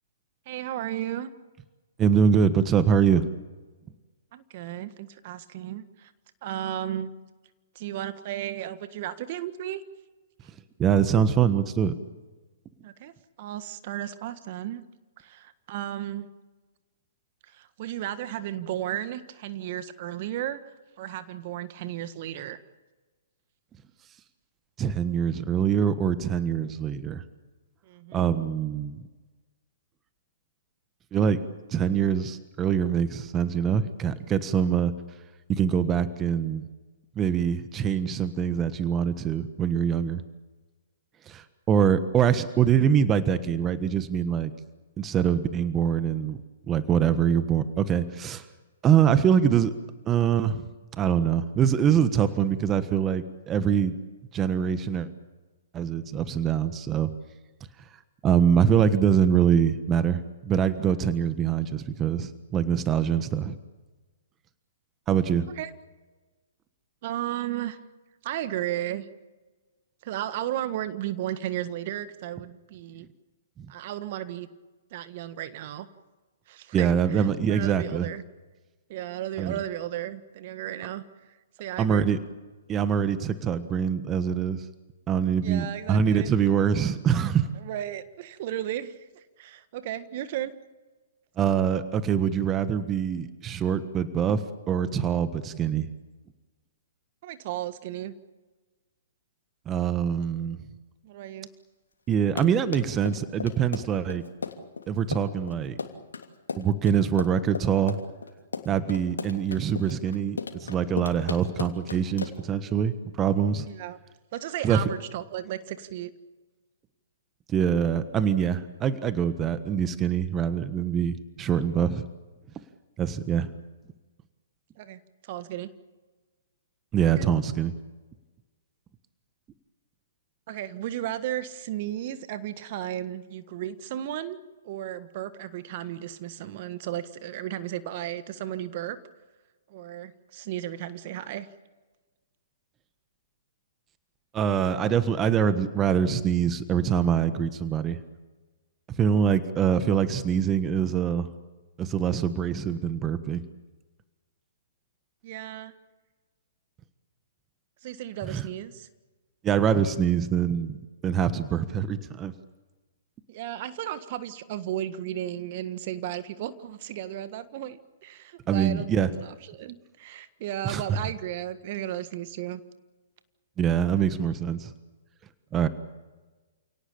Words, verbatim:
Hey, how are you? Hey, I'm doing good. What's up? How are you? I'm good. Thanks for asking. Um, do you want to play a Would You Rather game with me? Yeah, it sounds fun. Let's do it. Okay, I'll start us off then. Um, would you rather have been born ten years earlier or have been born ten years later? ten years earlier or ten years later? Hmm. Um, I feel like ten years earlier makes sense, you know? Get get some, uh, you can go back and maybe change some things that you wanted to when you were younger. Or, or actually, what they didn't mean by decade, right? They just mean like instead of being born in like whatever you're born. Okay. Uh, I feel like it does. Uh, I don't know. This this is a tough one because I feel like every generation has its ups and downs. So um, I feel like it doesn't really matter. But I'd go ten years behind just because like nostalgia and stuff. How about you? Okay. Um, I agree. Because I, I would want to born, be born ten years later because I would be, I I wouldn't want to be that young right now. Yeah, that, that, yeah, I'd rather be exactly. older. Yeah, I'd rather, I I'd mean, rather be older than younger right now. So yeah, I I'm agree. already, yeah, I'm already TikTok brain as it is. I don't need to be. Yeah, I don't need it exactly. to be worse. Right. Literally. Okay, your turn. uh, okay. Would you rather be short but buff or tall but skinny? Probably tall, skinny. Um, What about you? yeah, I mean that makes sense. It depends. Like, if we're talking like Guinness World Record tall, that'd be, and you're super skinny. It's like a lot of health complications potentially, problems. Yeah. Let's just say 'Cause I f- average tall, like like six feet. yeah, I mean, yeah, I I go with that and be skinny rather than be short and buff. That's yeah, Okay, tall and skinny. yeah, Okay. tall and skinny. Okay, would you rather sneeze every time you greet someone or burp every time you dismiss someone? So like s- every time you say bye to someone you burp or sneeze every time you say hi. Uh, I definitely I'd rather rather sneeze every time I greet somebody. I feel like uh, I feel like sneezing is a is a less abrasive than burping. Yeah. So you said you'd rather sneeze? Yeah, I'd rather sneeze than than have to burp every time. Yeah, I feel like I'll probably just avoid greeting and saying bye to people altogether at that point. I But I mean, don't think yeah, that's an option. Yeah, but I agree. I think I'd rather sneeze too. yeah, that makes more sense. All right.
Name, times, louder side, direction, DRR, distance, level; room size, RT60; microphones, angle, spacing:
voice 1, 0.4-1.3 4.3-6.1 6.4-7.1 7.7-9.8 12.8-13.1 13.4-14.8 15.2-16.3 17.5-20.6 21.0-22.6 27.8-28.3 65.6-65.7 67.0-67.8 68.2-69.1 70.0-73.1 73.7-74.5 74.9-75.9 76.5-78.2 78.9-81.0 81.6-82.1 85.4-86.3 87.6-90.5 97.2-98.1 101.0-101.5 113.6-114.0 114.3-116.1 124.8-125.7 127.2-127.3 130.5-134.4 134.6-139.0 139.7-141.5 155.2-155.7 157.8-158.9 163.3-172.6, right 12 dB, 50° right, 13 dB, 1.6 m, -34 dB
voice 2, 2.0-3.3 10.8-11.9 24.8-27.2 28.1-29.1 31.1-31.4 31.7-34.9 35.5-36.7 37.1-40.2 41.3-44.5 45.0-46.4 46.7-48.5 48.8-49.7 50.1-50.7 50.9-53.9 54.3-55.1 55.7-57.1 58.2-63.6 65.1-65.5 73.6-73.7 76.7-78.1 79.4-79.6 81.8-82.2 82.7-84.7 85.1-87.5 91.4-95.9 99.6-100.6 102.1-104.2 104.9-105.8 106.6-108.0 108.6-113.7 114.6-114.8 117.5-122.0 123.0-123.5 126.9-127.7 144.3-148.0 148.9-151.3 151.8-153.4 158.3-158.5 159.4-160.8 161.0-162.3 168.5-169.1 170.6-171.0 173.6-174.7 175.5-175.7, right 8 dB, 20° right, 13 dB, 1.4 m, -24 dB
Run, 102.1-112.5, left 4 dB, 80° left, 2.9 m, -35 dB
29.0 x 18.0 x 8.7 m, 1.3 s
hypercardioid pair, 125°, 0 cm